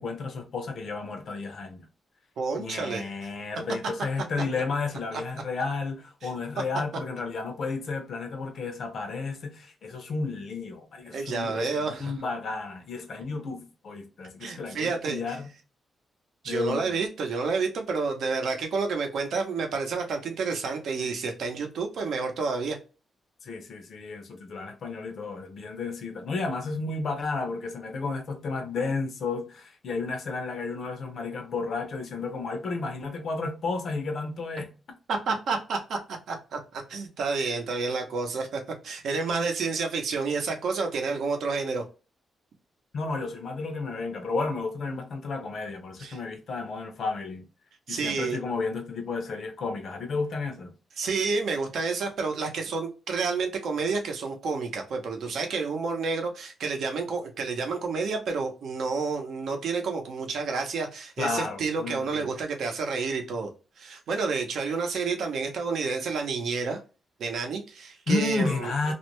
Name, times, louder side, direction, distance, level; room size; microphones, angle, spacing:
voice 1, 0.0-1.8 2.6-15.5 16.5-17.0 23.4-34.7 42.9-47.4 47.9-50.7 61.2-62.3 68.1-68.9, left 3 dB, 50° left, 0.6 m, -32 dB
voice 2, 2.4-3.1 5.1-5.2 6.2-6.3 11.1-12.1 14.4-15.2 16.4-22.8 35.1-36.0 36.3-41.8 46.0-46.2 47.9-48.4 51.0-63.5 63.8-66.8 67.2-68.9, right 4 dB, 65° right, 0.7 m, -30 dB
2.5 x 2.1 x 2.9 m
wide cardioid pair, 180°, 0 cm